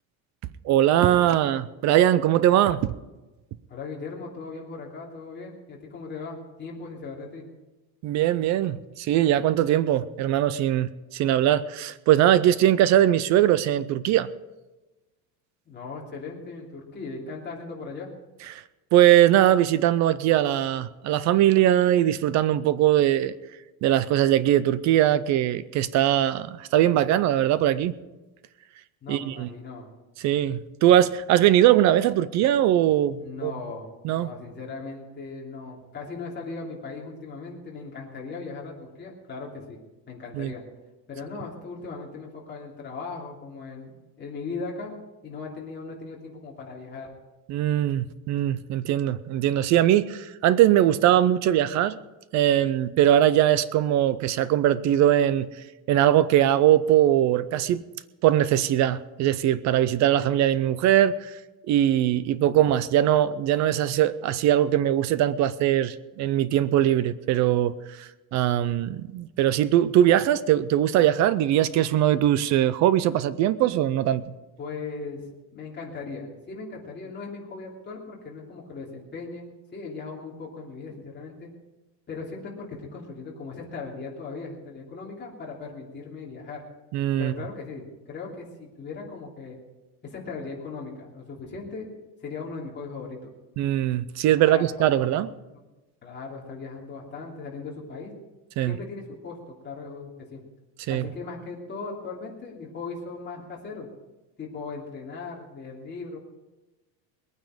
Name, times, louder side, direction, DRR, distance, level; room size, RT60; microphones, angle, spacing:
voice 1, 0.6-2.9 8.0-14.3 18.5-18.6 18.9-23.3 23.8-27.9 29.1-29.5 30.2-33.5 34.0-34.3 40.3-40.5 47.5-52.0 52.3-55.5 55.9-57.8 58.2-61.3 61.7-74.2 86.9-87.3 93.6-95.3 98.6-98.8 100.9-101.1, right 12 dB, 40° right, 16 dB, 0.4 m, -21 dB
voice 2, 3.7-7.5 15.6-18.1 29.0-29.9 33.2-33.9 34.1-39.8 40.1-40.6 41.1-47.1 74.6-75.2 75.5-79.4 79.7-81.5 82.1-86.6 87.2-89.6 90.0-91.9 92.2-93.3 94.4-94.6 94.9-95.3 96.0-98.1 98.6-100.4 100.9-103.9 104.4-106.2, left 4 dB, 20° left, -3 dB, 3.0 m, -38 dB
21.0 x 9.3 x 5.0 m, 1.1 s
cardioid pair, 170°, 48 cm